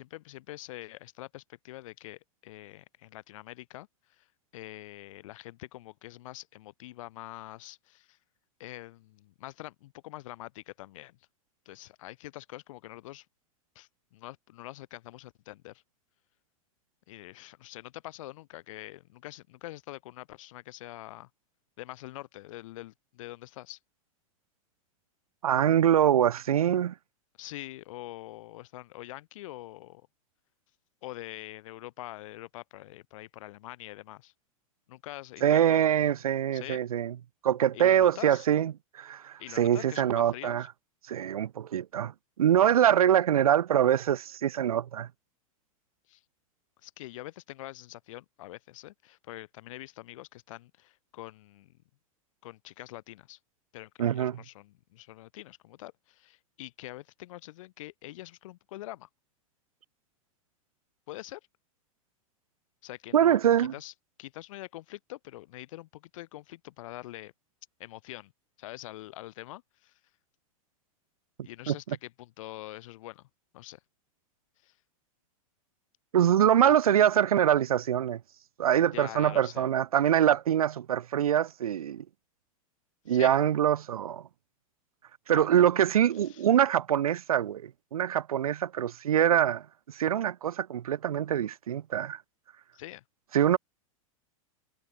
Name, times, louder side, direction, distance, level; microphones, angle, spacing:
voice 1, 0.0-4.3 4.5-8.2 8.6-11.2 11.6-13.2 13.7-15.8 17.1-21.3 21.8-23.8 27.4-30.1 31.0-34.3 34.9-36.2 36.5-36.8 37.7-38.4 39.4-40.7 46.1-46.2 46.8-51.8 52.4-53.4 53.7-59.1 61.1-61.4 62.8-63.9 64.2-67.3 67.8-68.3 68.6-70.0 71.4-73.3 73.5-73.8 74.6-74.7 78.9-79.7 83.1-83.4 85.3-85.4 86.1-86.4 92.7-93.0, left 17 dB, 65° left, 6.9 m, -45 dB
voice 2, 25.4-26.9 35.4-37.1 37.4-40.7 41.1-42.1 42.4-45.1 54.0-54.4 63.1-63.7 71.7-71.8 76.1-78.2 78.6-82.0 83.1-84.2 85.3-89.6 89.9-92.2 93.3-93.6, right 10 dB, 85° right, 0.6 m, -24 dB
hypercardioid pair, 110°, 18 cm